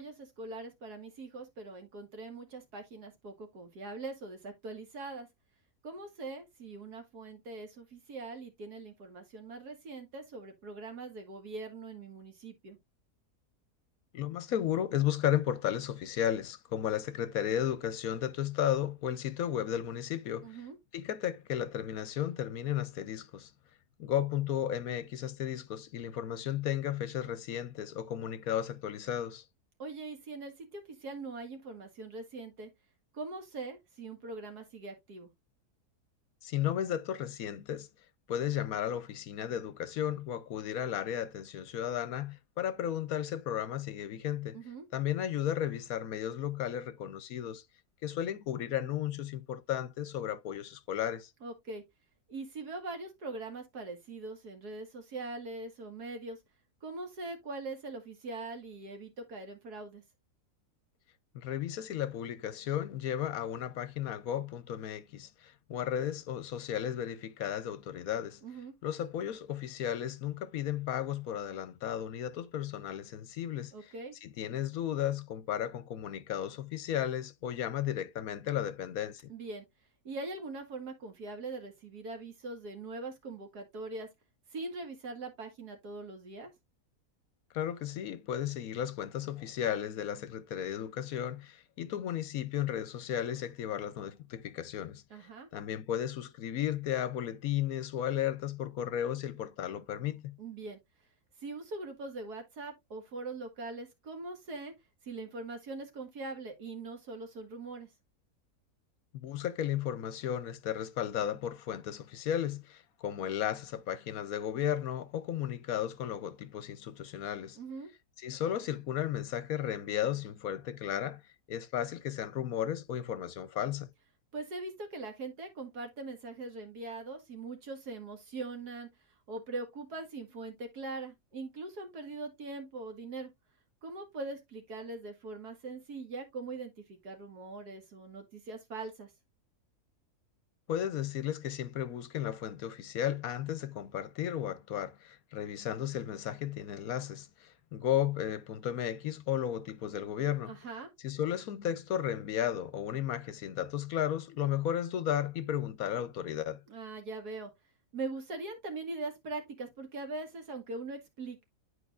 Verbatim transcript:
escolares para mis hijos, pero encontré muchas páginas poco confiables o desactualizadas. ¿Cómo sé si una fuente es oficial y tiene la información más reciente sobre programas de gobierno en mi municipio? Lo más seguro es buscar en portales oficiales, como la Secretaría de Educación de tu estado o el sitio web del municipio. Ujú. Fíjate que la terminación termine en asteriscos, go.mx asteriscos y la información tenga fechas recientes o comunicados actualizados. Oye, y si en el sitio oficial no hay información reciente, ¿cómo sé si un programa sigue activo? Si no ves datos recientes, puedes llamar a la oficina de educación o acudir al área de atención ciudadana para preguntar si el programa sigue vigente. Ujú. También ayuda a revisar medios locales reconocidos que suelen cubrir anuncios importantes sobre apoyos escolares. Ok. Y si veo varios programas parecidos en redes sociales o medios, ¿cómo sé cuál es el oficial y evito caer en fraudes? Revisa si la publicación lleva a una página go.mx o a redes o- sociales verificadas de autoridades. Ujú. Los apoyos oficiales nunca piden pagos por adelantado ni datos personales sensibles. Ok. Si tienes dudas, compara con comunicados oficiales o llama directamente a la dependencia. Bien. ¿Y hay alguna forma confiable de recibir avisos de nuevas convocatorias sin revisar la página todos los días? Claro que sí, puedes seguir las cuentas oficiales de la Secretaría de Educación y tu municipio en redes sociales y activar las notificaciones. Ajá. También puedes suscribirte a boletines o alertas por correo si el portal lo permite. Bien. Si uso grupos de WhatsApp o foros locales, ¿cómo sé si la información es confiable y no solo son rumores? Busca que la información esté respaldada por fuentes oficiales, como enlaces a páginas de gobierno o comunicados con logotipos institucionales. Ujú. Si solo circulan mensajes reenviados sin fuente clara, es fácil que sean rumores o información falsa. Pues he visto que la gente comparte mensajes reenviados y muchos se emocionan o preocupan sin fuente clara. Incluso han perdido tiempo o dinero. ¿Cómo puedo explicarles de forma sencilla cómo identificar rumores o noticias falsas? Puedes decirles que siempre busquen la fuente oficial antes de compartir o actuar, revisando si el mensaje tiene enlaces, gov.mx o logotipos del gobierno. Ajá. Si solo es un texto reenviado o una imagen sin datos claros, lo mejor es dudar y preguntar a la autoridad. Ah, ya veo. Me gustarían también ideas prácticas porque a veces, aunque uno explique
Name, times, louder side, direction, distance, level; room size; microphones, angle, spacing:
voice 1, 0.0-5.3 5.8-12.8 20.4-20.8 29.8-32.7 33.1-35.3 44.5-44.9 51.4-51.8 52.3-56.4 56.8-60.0 68.4-68.8 73.7-74.2 79.3-79.6 80.0-84.1 84.5-86.5 95.1-95.5 100.4-100.8 101.4-104.7 105.0-107.9 117.6-117.9 124.3-128.9 129.3-133.3 133.8-139.1 150.5-150.9 156.7-157.5 157.9-161.4, right 3 dB, 75° right, 2.3 m, -42 dB
voice 2, 14.1-20.6 20.9-23.5 24.0-29.4 36.4-37.9 38.3-44.6 44.9-47.6 48.0-51.3 61.3-68.4 68.8-73.7 74.2-79.3 87.5-100.4 109.1-117.6 118.2-121.2 121.5-123.9 140.7-150.5 151.0-156.6, left 10 dB, 70° left, 1.0 m, -34 dB
11.0 x 4.6 x 2.4 m
omnidirectional pair, 1.7 m